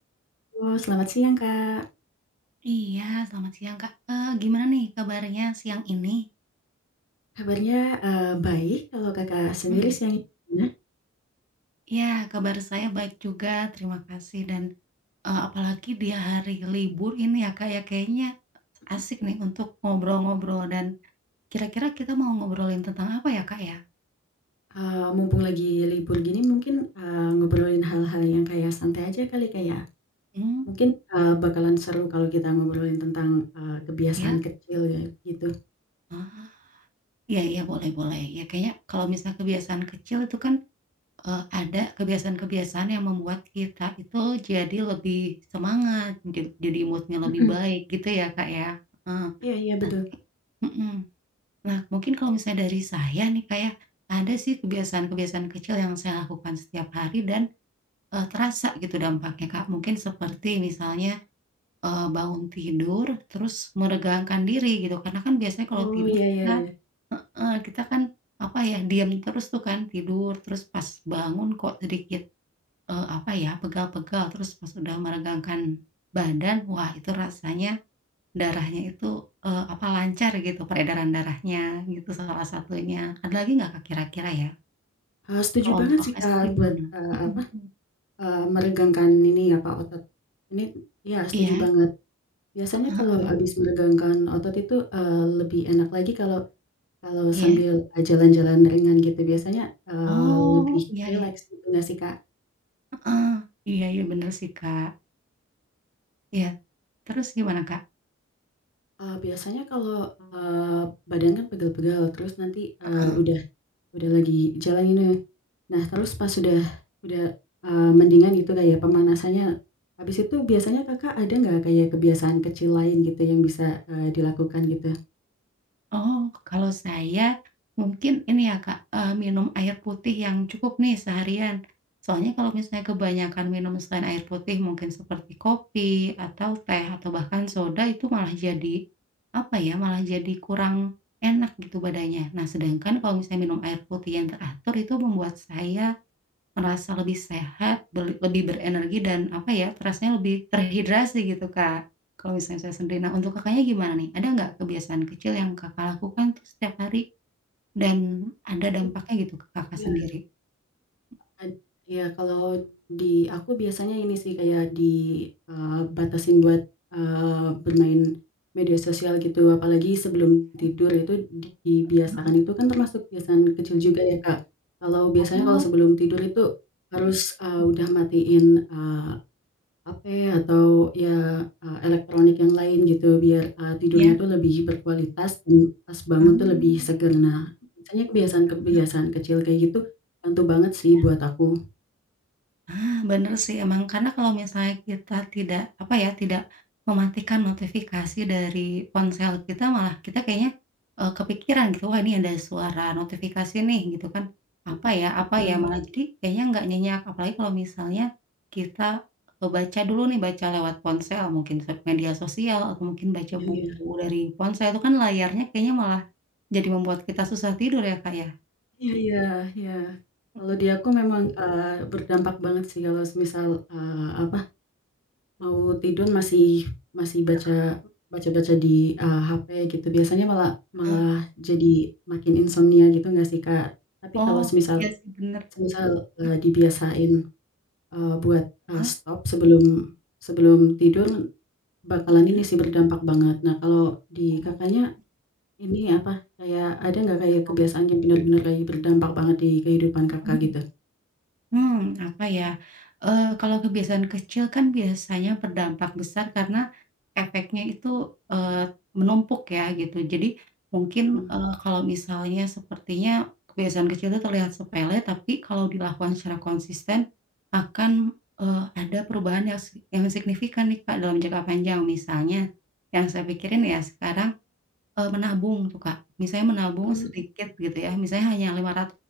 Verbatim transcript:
Halo, selamat siang, Kak. Iya, selamat siang, Kak. Eee, gimana nih kabarnya siang ini? Kabarnya, eee, baik, kalau Kakak sendiri Mhm. siang ini gimana? Iya, kabar saya baik juga, terima kasih dan, eee, apalagi di hari libur ini ya, Kak, ya, kayaknya asik nih untuk ngobrol-ngobrol dan kira-kira kita mau ngobrolin tentang apa ya, Kak, ya? Eee, mumpung lagi libur gini mungkin, eee, ngobrolin hal-hal yang kayak santai aja kali, Kak, ya? Mmm, Mungkin, eee, bakalan seru kalau kita ngobrolin tentang, eee, kebiasaan iya? kecil ya gitu. Oh, iya iya, boleh boleh. Ya kayaknya kalau misalnya kebiasaan kecil itu kan, eee, ada kebiasaan-kebiasaan yang membuat kita itu jadi lebih semangat, jad jadi mood-nya lebih Mhm, baik gitu ya, Kak, ya? Heeh. iya iya Nah betul. mhm. Nah, mungkin kalau misalnya dari saya nih, Kak, ya, ada sih kebiasaan-kebiasaan kecil yang saya lakukan setiap hari dan, eee, terasa gitu dampaknya, Kak. Mungkin seperti misalnya, eee, bangun tidur terus meregangkan diri gitu, karena kan biasanya kalau Oh, tidur iya iya kita iya. heeh, kita kan, apa ya, diam terus tuh kan, tidur, terus pas bangun kok sedikit, eee, apa ya, pegal-pegal, terus pas udah meregangkan badan, wah itu rasanya darahnya itu, eee, apa, lancar gitu, peredaran darahnya gitu salah satunya. Ada lagi nggak Kak kira-kira ya? Eee, setuju Kalau untuk banget sih, Kakak Kak, sendiri buat, gimana? eee, Mhm apa, mhm. eee, meregangkan ini ya, Pak, otot. Ini iya setuju Iya, banget. Biasanya heeh kalau heeh, habis meregangkan otot itu, eee, lebih enak lagi kalau Kalau iya. sambil, eee, jalan-jalan ringan gitu biasanya, eee, lebih Oh, iya iya, rileks gitu nggak sih, Kak? heeh. Iya iya, bener sih Kak. Iya, terus gimana Kak? Eee, biasanya kalau, eee, badan kan pegel-pegel terus nanti, eee, Heeh, udah udah lagi jalan ini, nah terus pas sudah udah, eee, mendingan gitu kayak pemanasannya, habis itu biasanya Kakak ada nggak kayak kebiasaan kecil lain gitu yang bisa, eee, dilakukan gitu? oh kalau saya mungkin ini ya Kak, eee, minum air putih yang cukup nih seharian. Soalnya kalau misalnya kebanyakan minum selain air putih mungkin seperti kopi atau teh atau bahkan soda itu malah jadi, apa ya, malah jadi kurang enak gitu badannya. Nah sedangkan kalau misalnya minum air putih yang teratur itu membuat saya merasa lebih sehat, beli lebih berenergi dan apa ya, rasanya lebih terhidrasi gitu, Kak, kalau misalnya saya sendiri. Nah, untuk Kakaknya gimana nih? Ada nggak kebiasaan kecil yang Kakak lakukan tuh setiap hari dan ada Mmm, dampaknya gitu ke Kakak iya. sendiri? Ad ya kalau di aku biasanya ini sih kayak di, eee, batasin buat, eee, bermain media sosial gitu apalagi sebelum tidur itu dibiasakan itu kan termasuk kebiasaan kecil juga ya, Kak. Kalau biasanya kalau Oh, sebelum tidur itu harus, eee, udah matiin, eee, H P atau ya, eee, elektronik yang lain gitu biar, eee, tidurnya iya? tuh lebih berkualitas dan pas bangun tuh lebih Mmm, seger. Nah, biasanya kebiasaan-kebiasaan kecil kayak gitu bantu banget sih buat aku. ah, bener sih emang karena kalau misalnya kita tidak, apa ya, tidak mematikan notifikasi dari ponsel kita malah kita kayaknya, eee, kepikiran gitu, "Wah ini ada suara notifikasi nih," gitu kan, "Apa ya apa ya?" Malah Betul. jadi kayaknya nggak nyenyak, apalagi kalau misalnya kita, eee, baca dulu nih, baca lewat ponsel mungkin se media sosial atau mungkin baca Iya buku dari ponsel itu kan layarnya kayaknya malah jadi membuat kita susah tidur ya, Kak, ya? iya iya iya. Kalau di aku memang, eee, berdampak banget sih kalau semisal, eee, apa, mau tidur masih masih baca baca-baca di, eee, H P gitu biasanya malah Heeh. malah jadi makin insomnia gitu nggak sih, Kak? Tapi kalau Oh, semisal iya sih bener. semisal, eee, dibiasain, eee, buat, eee, Heeh, stop sebelum sebelum tidur bakalan ini iya. sih berdampak banget. Nah kalau di Kakaknya ini apa, kayak ada nggak kayak kebiasaan yang benar-benar kayak berdampak banget di kehidupan Kakak Mhm. gitu? Hmm, apa ya, eee, kalau kebiasaan kecil kan biasanya berdampak besar karena efeknya itu, eee, menumpuk ya gitu. Jadi mungkin, Mhm. eee, kalau misalnya sepertinya kebiasaan kecil itu terlihat sepele, tapi kalau dilakukan secara konsisten akan, eee, ada perubahan yang si yang signifikan nih Kak dalam jangka panjang. Misalnya yang saya pikirin ya sekarang, eee, menabung tuh Kak, misalnya menabung Mmm, sedikit gitu ya, misalnya hanya lima ratus.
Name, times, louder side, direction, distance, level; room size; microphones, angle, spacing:
voice 1, 0.5-1.8 7.4-10.2 10.5-10.7 24.7-29.8 30.7-34.4 34.7-35.5 47.2-47.6 49.4-50.0 65.7-66.7 85.3-87.4 88.2-89.7 90.5-90.7 91.0-91.9 92.5-96.4 97.0-101.3 101.6-102.1 109.0-113.4 113.9-115.2 115.7-116.7 117.0-117.3 117.6-119.6 120.0-125.0 159.8-160.0 161.4-161.5 161.9-166.6 166.9-168.1 168.5-174.4 174.8-176.5 176.9-179.2 180.0-187.5 187.9-189.8 190.2-191.6 205.4-205.7 213.3-213.8 218.8-220.0 220.4-224.4 225.4-226.6 226.9-227.8 228.1-233.7 234.3-234.8 235.6-237.2 237.9-238.4 238.7-239.8 240.3-241.3 241.8-244.9 245.6-250.6 261.1-261.3 276.8-277.1, left 1 dB, 70° left, 2.8 m, -21 dB
voice 2, 2.6-6.3 9.7-9.9 11.9-14.7 15.2-18.3 18.9-19.5 19.8-20.9 21.5-23.8 30.3-30.7 34.2-34.4 36.1-36.5 37.3-40.6 41.2-48.8 49.1-49.3 49.8-49.9 50.6-51.0 51.6-53.7 54.1-57.5 58.1-61.2 61.8-66.2 66.4-66.6 67.1-68.1 68.4-72.2 72.9-75.8 76.1-77.8 78.3-84.5 85.7-86.9 87.2-87.7 91.3-91.7 92.9-93.3 97.3-97.6 100.1-101.2 103.0-104.9 106.3-106.6 107.1-107.8 112.9-113.2 125.9-127.4 127.8-131.6 132.1-138.8 139.3-140.9 141.2-145.9 146.6-151.8 152.2-156.3 156.6-157.0 157.8-159.3 159.5-160.2 172.1-172.2 175.3-175.7 183.9-184.2 186.2-186.9 188.7-188.8 192.7-196.4 196.9-200.5 201.0-204.3 204.7-208.1 208.6-209.0 209.4-216.0 216.5-218.3 230.8-231.0 234.2-234.5 234.8-234.9 235.2-235.4 238.7-238.9 242.3-242.4 244.3-244.5 250.2-250.5 251.5-256.7 257.2-258.7 258.9-259.2 259.5-260.3 260.7-262.5 262.9-263.2 263.6-267.0 267.5-268.1 268.4-272.5 272.9-274.3 275.0-277.2 277.6-278.9, right 1 dB, 40° right, 2.2 m, -26 dB
9.8 x 7.1 x 3.2 m
head